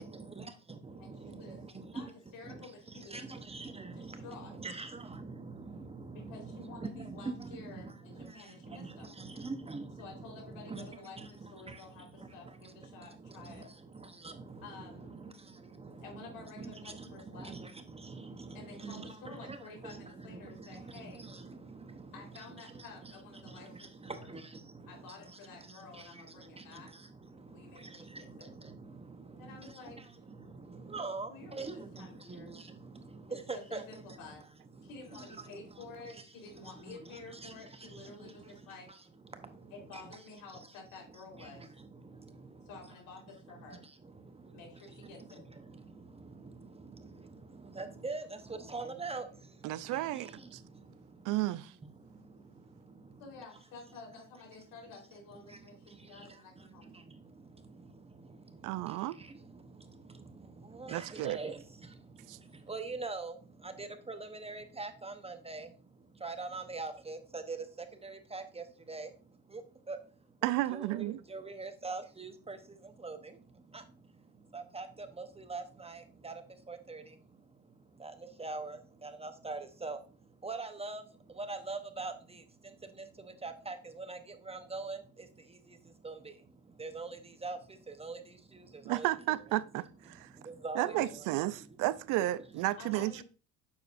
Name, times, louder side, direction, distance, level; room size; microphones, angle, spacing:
voice 1, 0.0-34.5 34.7-40.2 40.5-42.9 43.4-53.4 54.9-55.0 55.3-89.4 90.1-91.8 92.9-93.2, right 3 dB, 15° right, 0.9 m, -45 dB
voice 2, 1.0-1.6 1.9-2.1 2.3-3.3 3.9-4.5 6.1-9.1 10.0-13.7 14.6-15.2 16.0-17.5 18.5-21.2 22.1-24.3 24.8-26.9 27.5-28.5 29.4-30.0 31.3-32.5 33.5-34.4 34.8-38.9 39.7-41.7 42.7-43.8 44.5-45.4 53.2-56.9 90.7-91.2 92.8-93.2, left 4 dB, 70° left, 4.0 m, -51 dB
voice 3, 49.6-50.6 51.2-51.7 58.6-59.2 60.9-61.4 62.3-62.4 70.4-71.2 88.8-90.3 90.8-93.2, right 16 dB, 65° right, 0.6 m, -32 dB
8.9 x 7.2 x 2.6 m
supercardioid pair, 90°, 34 cm